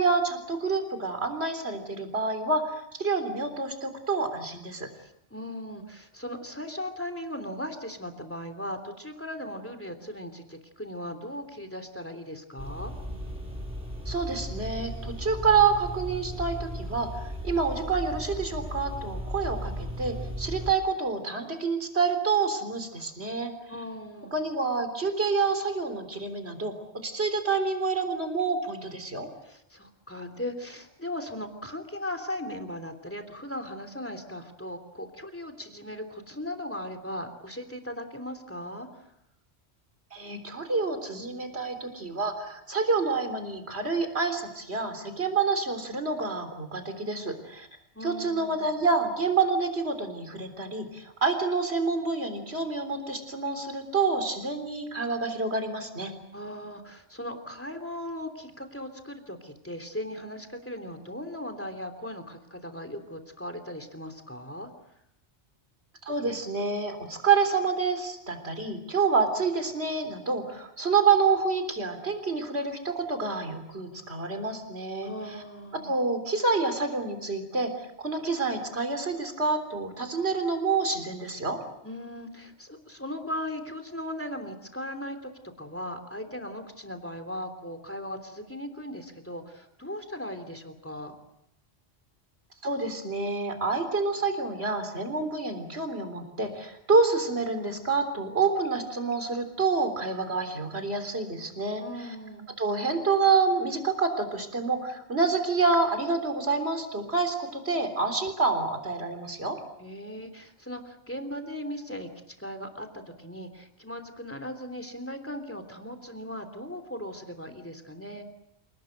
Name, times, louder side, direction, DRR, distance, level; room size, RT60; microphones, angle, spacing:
voice 1, 0.0-4.9 14.1-23.5 24.3-29.3 40.1-47.7 48.0-56.1 66.0-75.1 75.7-81.6 92.6-101.8 102.6-109.6, right 4 dB, 65° right, 7 dB, 4.0 m, -28 dB
voice 2, 4.9-12.9 23.7-24.4 29.4-39.1 47.9-48.8 56.3-64.7 75.0-75.9 81.8-85.3 85.6-91.2 101.8-102.5 109.8-118.2, left 1 dB, 10° left, 8 dB, 3.2 m, -38 dB
sound 1, 12.6-20.7, equal, 5° right, 7.5 m, -36 dB
29.0 x 19.0 x 7.9 m, 0.80 s
omnidirectional pair, 1.2 m